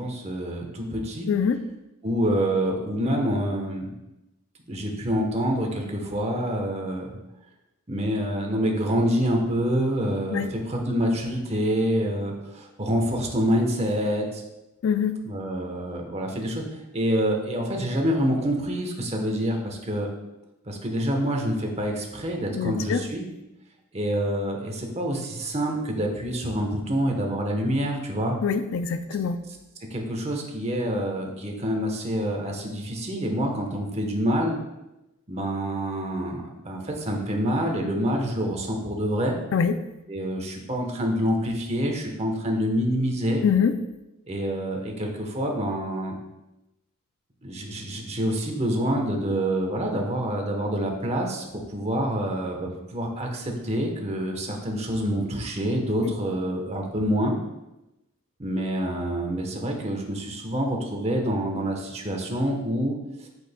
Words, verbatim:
pense, heu, tout petit Mmh mh. ou heu, ou même, hem, j'ai pu entendre quelquefois, heu: «Mais heu, non mais grandis un peu, heu, Ouais. fais preuve de maturité, heu, renforce ton mindset, Mmh mh. heu, voilà, fais des choses» et heu et en fait, j'ai jamais vraiment compris ce que ça veut dire parce que parce que déjà moi, je ne fais pas exprès d'être Bien comme je sûr. suis et heu et c'est pas aussi simple que d'appuyer sur un bouton et d'avoir la lumière, tu vois? Oui, exactement. C c'est quelque chose qui est, heu, qui est quand même assez, heu, assez difficile et moi, quand on me fait du mal, ben ben, en fait, ça me fait mal et le mal, je le ressens pour de vrai Oui. et heu, je suis pas en train de l'amplifier, je suis pas en train de le minimiser Mmh mh. et heu et quelquefois, ben j'ai j'ai j'ai j'ai aussi besoin de de voilà, d'avoir, heu, d'avoir de la place pour pouvoir, heu, bah, pour pouvoir accepter que certaines choses m'ont touché, Oui. d'autres, heu, un peu moins. Mais heu, mais c'est vrai que je me suis souvent retrouvé dans dans la situation où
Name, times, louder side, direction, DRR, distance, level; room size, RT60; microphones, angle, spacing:
voice 1, 0.0-1.3 2.0-3.8 4.7-7.1 7.9-14.4 15.2-16.6 16.9-20.1 20.7-23.3 23.9-28.4 29.9-34.6 35.3-39.4 40.1-43.4 44.3-46.1 47.4-57.3 58.4-63.0 63.2-63.3, equal, 30° right, 1 dB, 1.0 m, -27 dB
voice 2, 1.3-1.6 10.3-10.5 14.8-15.1 22.5-23.0 28.4-29.4 39.5-39.8 43.4-43.7 56.0-56.1, left 6 dB, 60° left, 10 dB, 0.4 m, -24 dB
8.2 x 6.2 x 2.2 m, 0.95 s
head